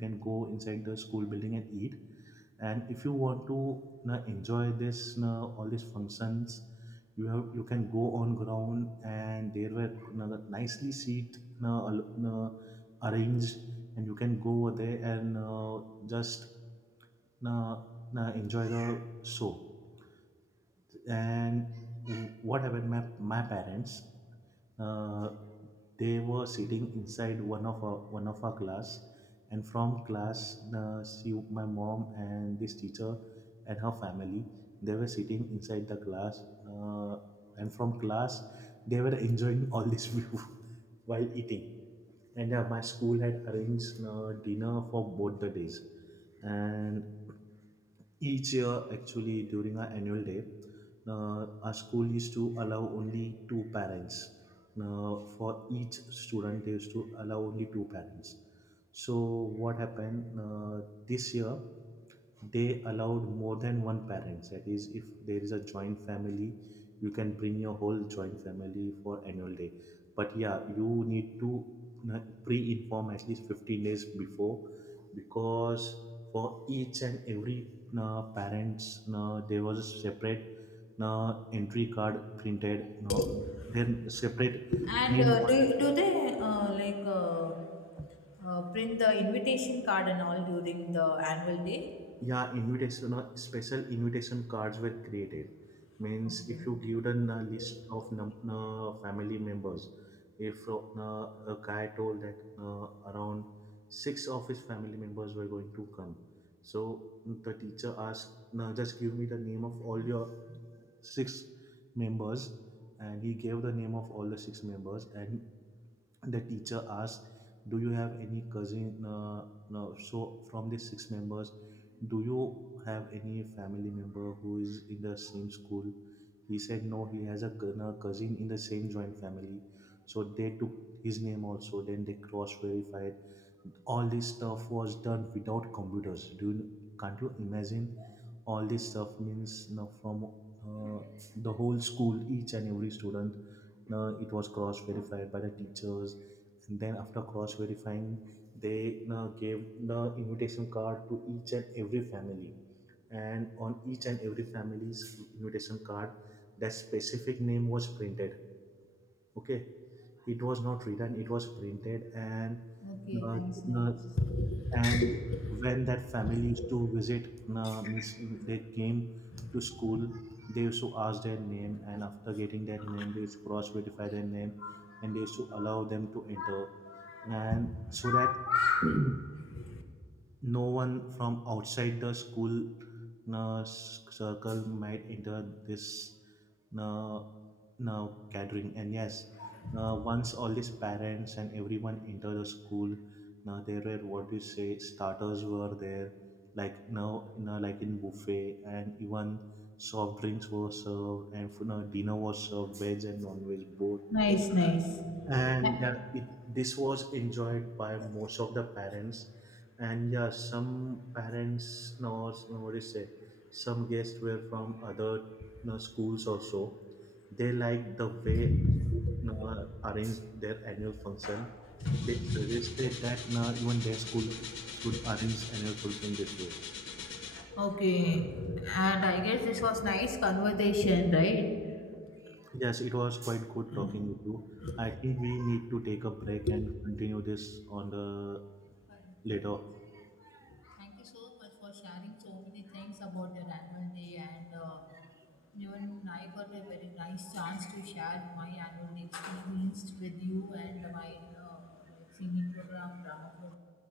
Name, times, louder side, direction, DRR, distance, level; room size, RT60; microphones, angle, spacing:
voice 1, 0.0-2.0 2.3-6.6 6.9-11.3 11.6-13.6 14.0-16.5 17.4-17.8 18.1-19.6 20.9-21.7 22.0-24.0 24.8-25.4 26.0-29.0 29.5-33.2 33.7-34.5 34.8-37.2 37.6-40.5 41.1-41.7 42.3-45.8 46.4-47.4 48.2-50.5 51.1-54.3 54.8-58.3 58.9-61.7 62.4-66.6 67.0-69.7 70.2-71.7 72.0-74.6 75.1-76.0 76.3-80.4 81.0-83.4 83.7-84.6 85.1-85.5 88.0-88.1 92.2-95.5 96.0-99.9 100.4-103.5 103.9-106.2 106.6-110.6 111.0-111.4 111.9-112.5 113.0-115.5 116.2-117.2 117.7-121.5 121.9-125.9 126.5-130.8 131.0-133.2 133.6-136.7 137.0-138.2 138.5-140.3 140.6-143.4 143.9-146.2 146.7-148.2 148.5-152.5 153.1-156.1 156.6-158.4 159.4-159.7 160.2-162.6 163.1-163.4 163.7-164.0 164.7-165.1 165.5-169.1 169.5-174.5 175.0-176.7 177.2-178.3 178.8-179.2 180.4-182.9 183.3-186.1 186.7-187.3 187.8-189.3 189.7-193.0 193.4-196.1 196.5-199.4 199.8-204.0 205.3-213.1 213.5-215.3 215.6-216.7 217.3-218.5 218.9-221.5 222.0-226.5 227.3-227.4 232.2-234.5 234.8-238.4 239.2-239.6 239.9-240.5 247.3-247.4, right 1 dB, 15° right, 13 dB, 0.5 m, -36 dB
voice 2, 83.1-83.5 84.7-87.7 88.4-91.9 96.2-96.7 97.6-97.7 98.0-98.1 162.8-163.9 164.2-165.6 166.2-166.7 167.8-168.1 168.4-168.5 169.3-169.6 172.9-173.0 174.6-175.7 176.4-176.6 176.8-177.5 178.0-179.0 179.5-179.8 189.4-189.9 204.1-205.7 218.2-219.1 219.6-219.7 221.2-221.5 221.8-222.4 224.8-225.0 227.0-231.7 233.7-233.9 234.6-234.8 235.1-235.2 236.2-236.6 238.9-239.4 240.2-244.8 245.5-253.6, left 2 dB, 90° left, 7 dB, 1.2 m, -33 dB
sound 1, 221.0-221.2 221.5-227.8 228.3-228.4, left 6 dB, 65° left, 1.6 m, -44 dB
17.0 x 11.5 x 6.1 m, 2.1 s
head